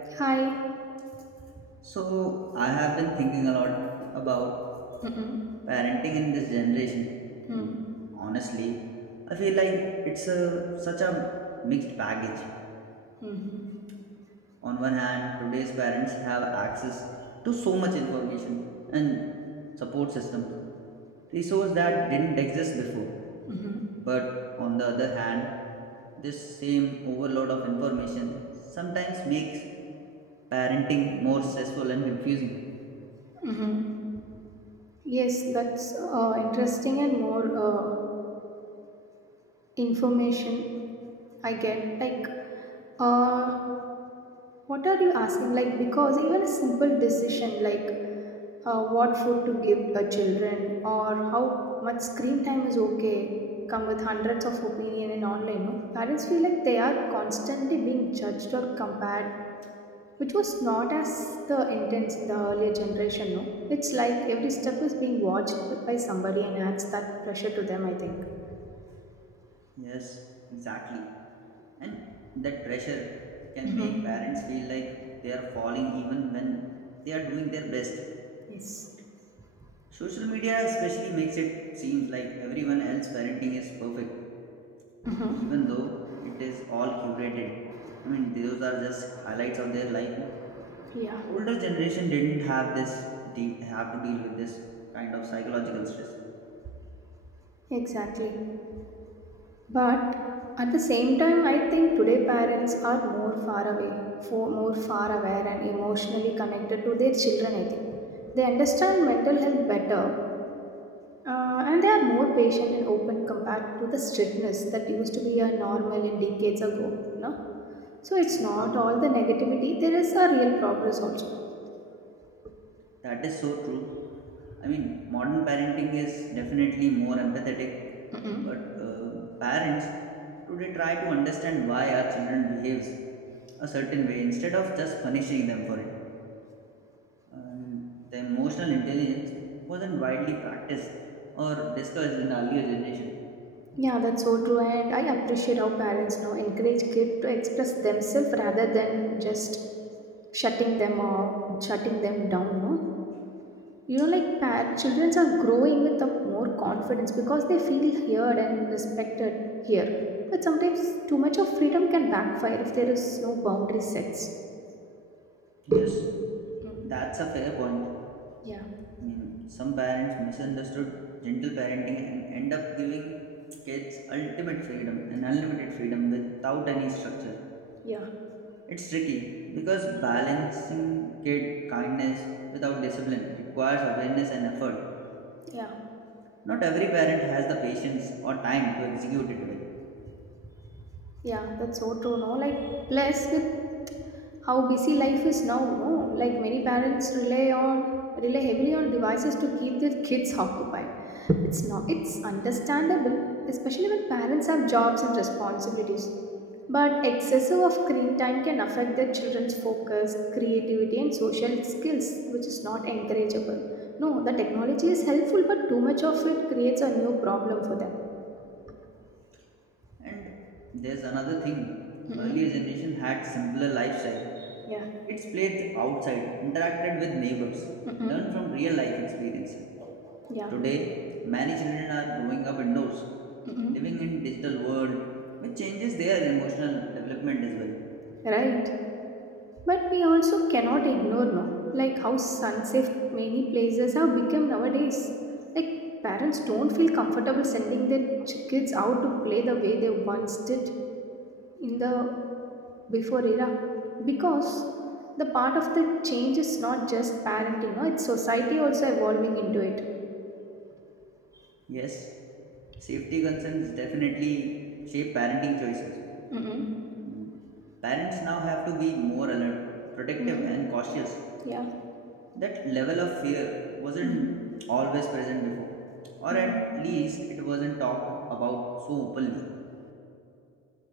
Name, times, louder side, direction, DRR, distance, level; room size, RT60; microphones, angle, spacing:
voice 1, 0.1-0.6 5.0-5.4 7.5-7.8 13.2-13.6 23.5-23.8 33.4-33.8 35.0-37.9 39.8-40.6 41.4-42.1 42.6-42.7 43.0-43.6 44.7-47.8 48.6-51.5 51.8-53.3 53.7-59.3 60.2-65.4 65.9-68.2 73.6-74.0 78.5-78.8 85.0-85.5 86.3-86.4 87.8-88.1 90.5-91.3 97.7-98.3 99.7-100.0 100.6-104.0 104.3-107.7 108.3-110.1 111.2-116.9 117.2-117.3 118.0-121.2 128.1-128.4 143.7-149.5 150.3-152.8 153.9-159.3 159.6-159.9 160.3-164.3 165.7-165.9 166.6-166.8 168.4-168.7 177.8-178.1 185.5-185.8 191.2-193.4 194.4-197.9 198.2-200.9 201.1-203.2 203.5-206.1 206.7-213.6 214.0-217.9 222.1-222.4 224.7-224.9 228.0-228.2 229.8-230.5 233.5-233.8 238.2-238.6 239.7-245.1 245.5-245.7 246.0-250.6 251.6-252.1 252.9-253.5 254.0-254.6 255.2-259.7 266.3-266.6 270.2-270.5 271.4-271.7 274.0-274.3 276.3-276.6, right 1 dB, 10° right, 4 dB, 0.9 m, -26 dB
voice 2, 1.8-4.6 5.7-7.1 7.5-7.8 8.1-8.8 9.3-11.3 11.6-12.5 14.6-17.1 17.4-19.3 19.8-20.6 21.3-23.1 24.0-25.5 26.2-28.4 28.7-29.6 30.5-32.6 64.5-64.8 69.8-70.2 70.5-71.1 71.8-72.1 72.4-73.1 73.6-76.7 77.0-78.0 79.9-84.2 85.3-87.6 88.0-90.3 91.2-94.6 94.9-96.1 118.3-118.8 123.0-123.9 124.6-127.8 128.4-129.9 130.5-133.0 133.6-135.9 137.3-139.3 139.7-140.9 141.3-143.1 165.7-165.9 166.8-167.9 169.0-171.0 171.2-173.2 173.6-177.4 178.7-184.9 186.4-189.7 220.0-220.3 220.7-221.7 222.2-224.3 225.1-227.7 228.0-229.7 230.5-231.0 231.2-233.0 233.7-235.1 235.4-237.8 261.7-262.1 262.8-264.6 264.9-266.0 267.0-267.3 267.8-269.6 270.0-271.2 272.3-274.3 274.7-275.8 276.2-279.5, right 5 dB, 35° right, 1 dB, 0.6 m, -29 dB
8.4 x 6.3 x 3.7 m, 2.8 s
hypercardioid pair, 55°, 39 cm